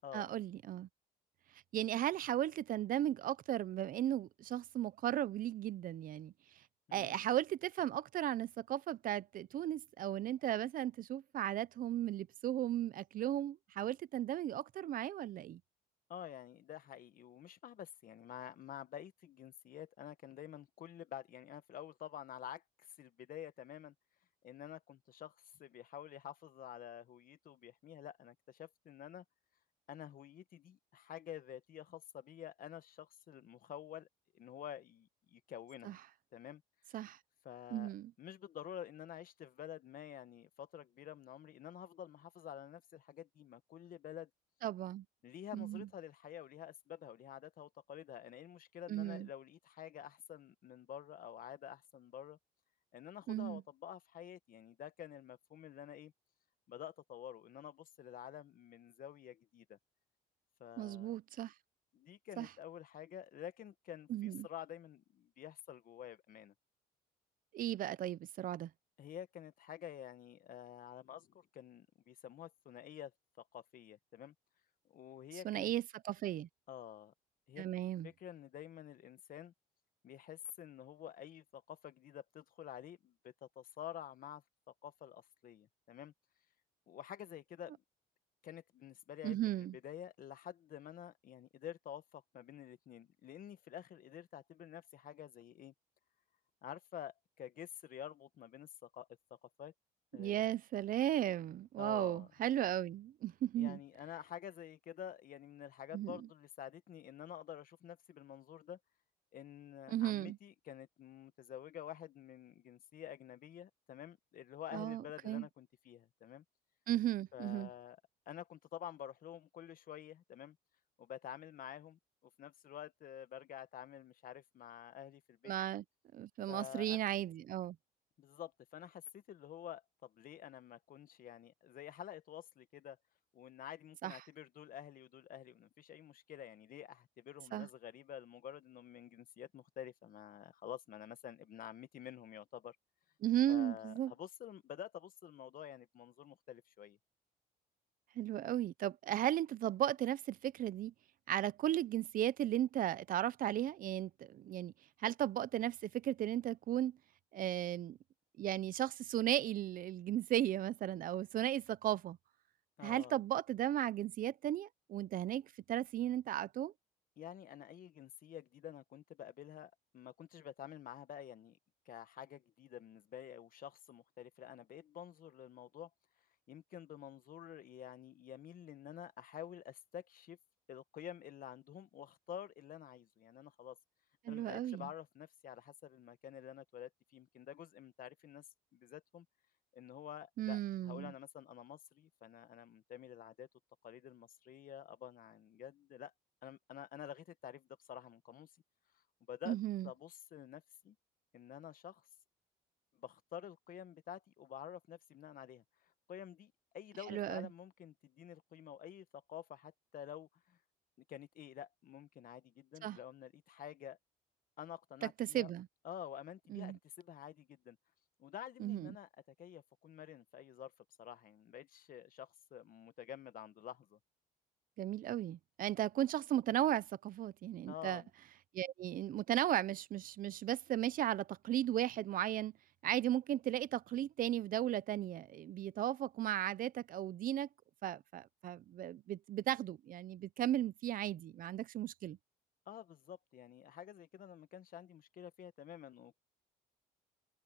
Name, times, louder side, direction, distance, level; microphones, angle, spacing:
voice 1, 0.1-0.9 1.7-6.3 6.9-15.6 35.8-36.0 36.9-37.2 37.7-38.1 44.6-45.0 45.5-45.9 48.9-49.3 53.3-53.6 60.8-61.5 62.4-62.5 64.1-64.5 67.5-68.7 75.4-76.5 77.6-78.1 89.2-89.7 100.2-103.8 105.9-106.2 109.9-110.4 114.7-115.5 116.9-117.7 125.4-125.8 126.1-127.8 134.0-134.2 137.5-137.7 143.2-144.1 148.2-150.9 151.3-154.7 155.0-157.0 157.3-158.0 158.4-162.2 162.8-166.7 184.2-184.9 190.4-191.1 199.5-199.9 207.1-207.5 212.8-213.0 215.0-215.7 216.5-216.8 218.6-219.0 224.8-228.0 228.5-232.5 232.8-237.5 237.8-242.2, right 12 dB, 55° right, 0.7 m, -36 dB
voice 2, 6.9-7.3 16.1-23.9 24.4-29.2 29.9-34.1 34.3-36.0 36.3-36.6 36.9-37.0 37.4-37.9 38.2-44.3 45.2-52.4 52.9-56.1 56.7-59.8 60.6-61.1 61.9-66.5 69.0-73.1 73.4-74.3 74.9-75.7 76.7-77.1 77.5-77.7 78.0-79.5 80.0-84.4 84.8-86.1 86.9-87.8 88.4-95.7 96.6-99.7 100.1-100.5 101.8-102.3 103.6-108.8 109.3-116.4 117.3-118.0 118.3-120.6 121.0-122.0 122.4-125.5 126.5-127.0 128.2-133.0 133.3-142.8 143.5-147.0 162.8-163.2 167.2-171.6 171.8-175.9 176.5-180.4 180.7-183.8 184.3-188.4 188.7-189.2 189.7-193.5 193.8-196.1 196.4-198.5 199.3-199.6 199.8-200.9 201.3-202.0 203.0-205.6 206.1-210.6 211.1-214.0 214.6-215.5 215.8-217.8 218.2-219.1 219.4-220.7 221.0-224.0 227.7-228.1 242.7-246.2, left 10 dB, 55° left, 1.6 m, -50 dB
cardioid pair, 110°, 17 cm